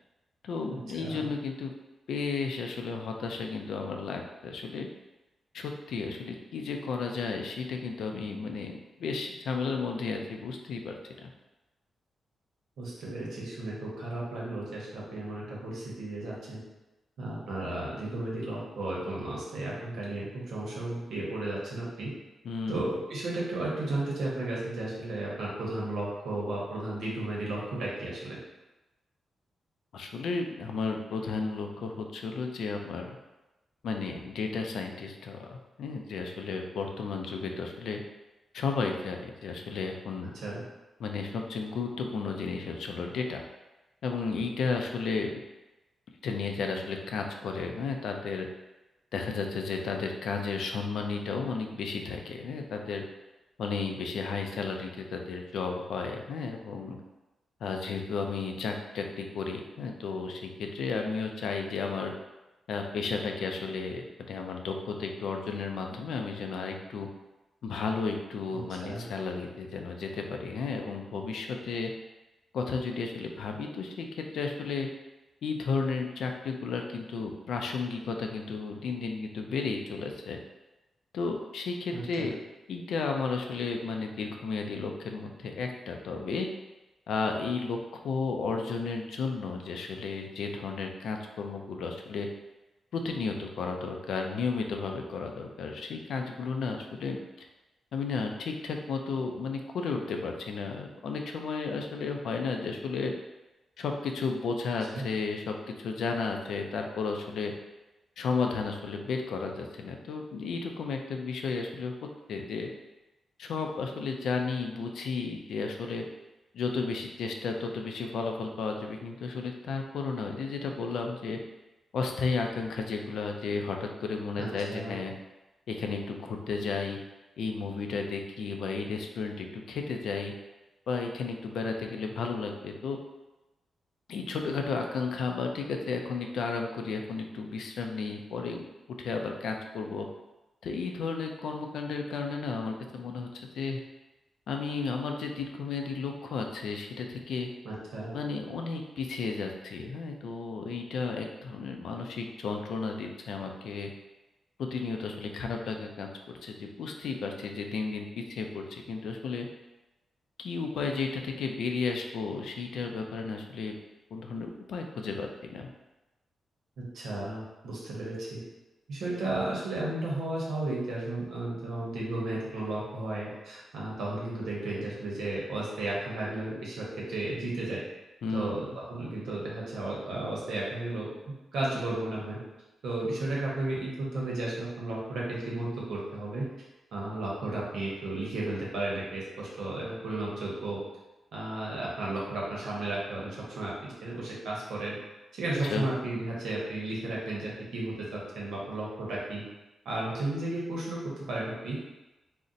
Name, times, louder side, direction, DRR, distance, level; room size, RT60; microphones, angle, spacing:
voice 1, 0.4-1.7 2.1-4.9 5.5-11.0 11.2-11.3 22.4-22.8 29.9-33.2 33.8-38.0 38.5-40.3 41.0-43.4 44.0-45.3 46.2-48.5 49.1-53.0 53.6-57.0 57.6-62.1 62.7-67.1 67.6-71.9 72.5-74.9 75.4-80.4 81.1-82.4 82.7-86.5 87.1-92.3 92.9-97.5 97.9-103.1 103.8-107.5 108.2-112.7 113.4-116.0 116.5-121.4 121.9-125.1 125.7-127.0 127.4-130.3 130.9-133.0 134.1-138.7 139.0-140.1 140.6-143.8 144.5-147.5 148.1-153.9 154.6-159.5 160.4-163.7 164.1-165.7 178.2-178.6 195.7-195.9, left 4 dB, 85° left, 3 dB, 0.3 m, -33 dB
voice 2, 12.8-16.6 17.2-22.1 22.7-28.4 40.4-40.6 68.5-69.1 81.9-82.3 104.9-105.0 124.4-125.0 147.6-148.1 166.8-168.4 168.9-177.8 178.3-178.6 178.9-181.1 181.5-182.4 182.8-186.4 186.9-190.8 191.3-194.9 195.3-199.4 199.8-201.8, right 2 dB, 85° right, -4 dB, 0.9 m, -34 dB
2.6 x 2.1 x 3.8 m, 1.0 s
wide cardioid pair, 130°, 0 cm